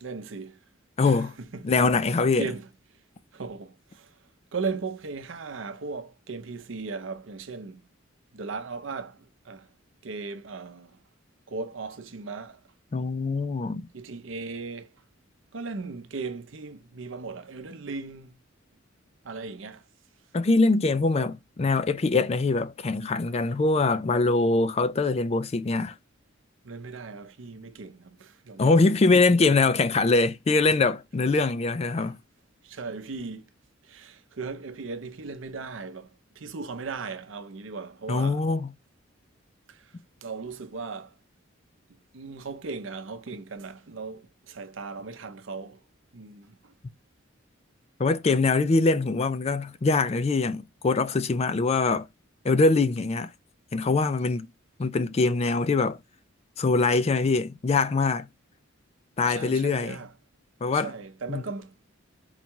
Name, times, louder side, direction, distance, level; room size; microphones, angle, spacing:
voice 1, 0.0-0.6 1.0-1.7 2.4-2.7 3.3-4.1 4.5-7.9 8.3-9.7 10.0-11.0 11.5-12.6 13.9-14.9 15.5-18.4 19.2-19.8 21.2-21.3 26.6-29.2 32.0-32.1 32.6-33.4 33.8-38.4 39.7-39.9 40.2-41.1 42.1-45.8 46.1-46.7 59.3-60.1 60.7-61.7, right 4 dB, 65° right, 0.7 m, -37 dB
voice 2, 1.0-1.3 1.6-2.5 12.9-13.9 20.3-25.9 28.6-32.2 38.1-38.7 48.0-52.1 52.4-53.3 53.7-54.5 54.8-56.0 56.6-58.3 59.2-60.0 60.6-60.9 61.3-61.4, left 3 dB, 30° left, 0.4 m, -23 dB
4.0 x 2.3 x 4.4 m
head